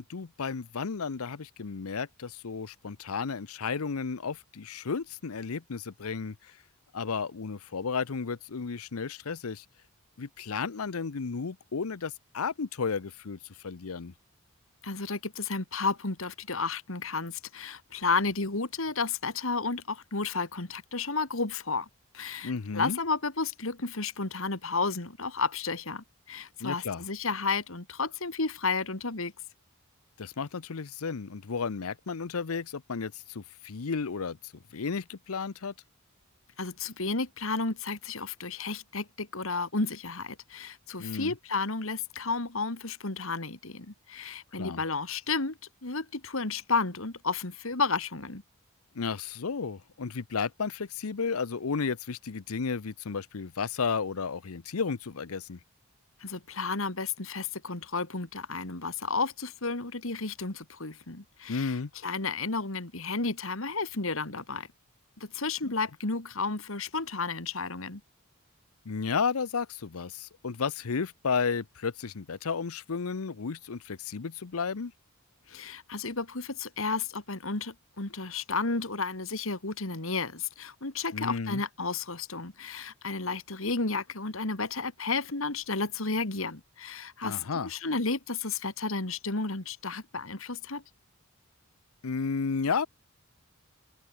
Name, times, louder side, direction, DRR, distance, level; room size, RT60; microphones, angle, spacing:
voice 1, 0.0-6.4 6.9-9.6 10.2-13.4 13.6-14.1 22.4-23.0 26.6-27.0 30.2-34.4 34.7-35.7 41.0-41.3 44.6-44.8 48.9-55.6 61.5-61.9 68.9-74.9 81.1-81.6 87.2-87.7 92.0-92.9, left 5 dB, 85° left, 0.7 m, -33 dB
voice 2, 14.8-21.9 22.1-29.3 36.6-48.4 56.2-64.7 65.2-68.0 75.5-90.8, left 4 dB, 65° left, 2.3 m, -32 dB
open air
head